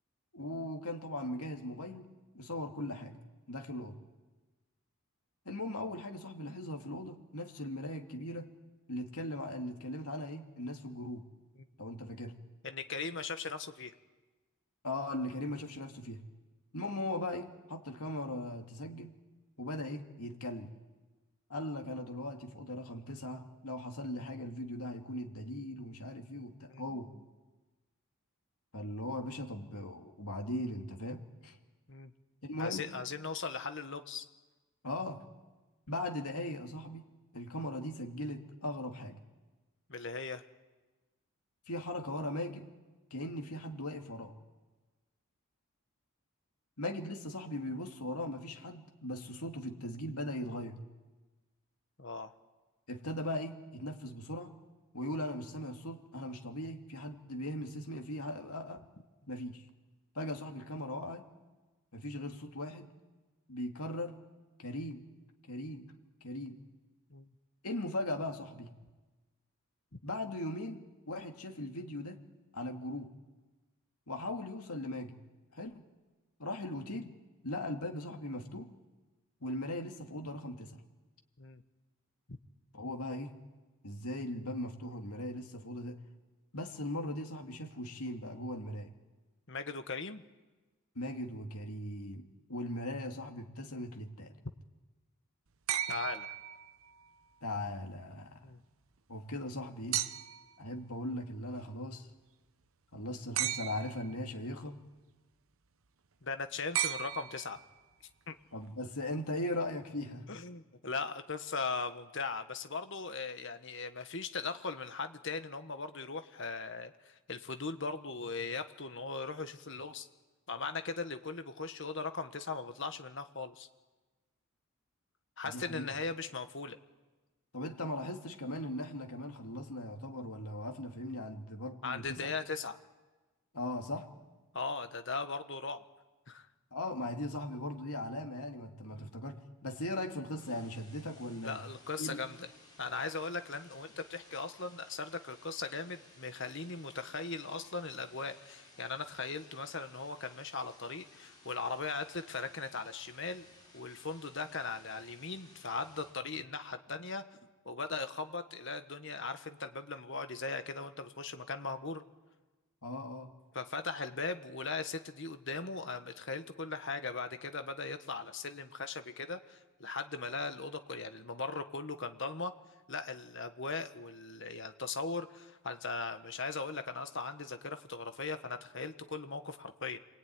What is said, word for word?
وكان طبعا مجهز موبايل يصور كل حاجة داخل الأوضة. المهم أول حاجة صاحبي لاحظها في الأوضة نفس المراية الكبيرة اللي اتكلم ع- اللي اتكلمت عنها إيه الناس في الجروب، لو أنت فاكرها. ان كريم ما شافش نفسه فيها. اه اللي كريم ما شافش نفسه فيها. المهم هو بقى ايه حط الكاميرا تسجل وبدأ ايه يتكلم. قال لك انا دلوقتي في اوضه رقم تسعة، لو حصل لي حاجه الفيديو ده هيكون الدليل ومش عارف ايه وبتاع مم. هو. فاللي هو يا باشا طب وبعدين انت فاهم. مم. عايزين المهم عايزين نوصل لحل اللغز. اه بعد دقايق يا صاحبي الكاميرا دي سجلت اغرب حاجه. اللي هي. في حركه ورا ماجد كأن في حد واقف وراه. ماجد لسه صاحبي بيبص وراه مفيش حد، بس صوته في التسجيل بدأ يتغير. اه. ابتدى بقى ايه يتنفس بسرعه ويقول انا مش سامع الصوت، انا مش طبيعي، في حد بيهمس اسمي، في حد آه آه. مفيش. فجاه صاحب الكاميرا وقع، مفيش غير صوت واحد بيكرر كريم كريم كريم. مم. ايه المفاجاه بقى يا صاحبي؟ بعد يومين واحد شاف الفيديو ده على الجروب وحاول يوصل لماجد. حلو. راح الاوتيل لقى الباب يا صاحبي مفتوح والمرايه لسه في اوضه رقم تسعة. مم. فهو بقى ايه ازاي الباب مفتوح والمرايه لسه في اوضه ده؟ بس المره دي صاحبي شاف وشين بقى جوه المرايه. ماجد وكريم. ماجد وكريم، والمرايه يا صاحبي ابتسمت للتالت. تعالى. تعالى. مم. وبكده صاحبي ايه احب اقول لك اللي انا خلاص خلصت القصه، انا عارفها ان هي شيقه. ده انا اتشائمت من رقم تسعة. طب بس انت ايه رايك فيها؟ لا، قصة ممتعة، بس برضو آه، يعني ما فيش تدخل من حد تاني ان هم برضو يروح آه، الفضول برضو ياخدوا ان هو يروح يشوف اللغز. فمعنى كده اللي كل بيخش اوضه رقم تسعة ما بيطلعش منها خالص. دي حاسس ان حقيقه. النهاية مش مقفولة. طب انت ما لاحظتش كمان ان احنا كمان خلصنا يعتبر ولا وقفنا فهمني عند عند باب الدقيقة تسعة؟ تسعة. اه صح. اه، ده ده برضو رعب. اه ما هي دي يا صاحبي برضو دي علامة يعني ما ت- ما تفتكر. بس ايه رأيك في القصة يعني شدتك ولا لا، ايه القصة ال- جامدة. انا عايز اقول لك لان وانت بتحكي اصلا سردك القصة جامد مخليني متخيل اصلا الاجواء. يعني انا تخيلت مثلا ان هو كان ماشي على الطريق والعربية عطلت فركنت على الشمال، والفندق ده كان على على اليمين، فعدى الطريق الناحية التانية وبدأ يخبط يلاقي الدنيا. عارف انت الباب لما بيقعد يزيق كده وانت بتخش مكان مهجور؟ اه اه ففتح الباب ولقى الست دي قدامه. قام اتخيلت كل حاجة. بعد كده بدأ يطلع على سلم خشبي كده لحد ما لقى الأوضة كل يعني الممر كله كان ضلمة. لا، الأجواء وال يعني التصور. أنت مش عايز أقول لك أنا أصلا عندي ذاكرة فوتوغرافية، فأنا تخيلت كل موقف حرفيا.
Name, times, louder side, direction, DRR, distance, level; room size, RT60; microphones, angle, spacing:
voice 1, 0.3-2.1 2.3-3.2 3.5-4.0 5.5-8.5 8.9-11.2 11.8-12.3 14.8-16.2 16.7-19.2 19.6-20.7 21.5-27.2 28.7-31.6 32.4-32.8 34.8-35.2 35.9-39.2 41.7-42.7 43.1-44.3 46.8-50.8 52.9-54.5 54.9-58.8 59.3-59.7 60.1-61.3 61.9-62.9 63.5-64.2 64.6-65.0 65.5-65.9 66.2-66.6 67.6-68.7 70.0-70.8 71.1-72.2 72.5-73.1 74.1-75.2 75.5-75.8 76.4-77.1 77.4-78.7 79.4-80.8 82.7-83.3 83.8-86.0 86.5-88.9 90.9-92.2 92.5-94.4 97.4-98.4 99.1-100.0 100.6-102.1 102.9-104.8 108.5-110.3 125.4-125.9 127.5-132.3 133.5-134.1 136.7-141.6 142.0-142.2 162.8-163.3, left 1 dB, 85° left, 3 dB, 2.6 m, -39 dB
voice 2, 12.6-13.9 26.7-26.8 31.9-32.1 32.6-34.2 39.9-40.4 52.0-52.3 67.1-67.3 81.4-81.6 89.5-90.2 95.9-96.4 98.4-98.6 106.2-107.6 108.3-108.4 110.3-120.1 120.5-123.7 125.4-126.8 131.8-132.8 134.5-135.8 136.3-136.5 138.9-139.1 141.4-142.5 142.8-153.5 153.7-157.4 157.6-162.0 163.5-172.5 172.9-180.0, left 4 dB, 55° left, 9 dB, 1.4 m, -39 dB
sound 1, 95.7-97.1 99.9-100.5 103.4-104.2 106.7-107.8 109.4-109.5, right 11 dB, 65° right, 0.9 m, -35 dB
sound 2, 140.4-156.1, left 2 dB, 20° left, 6.3 m, -60 dB
27.5 x 21.0 x 9.6 m, 1.2 s
head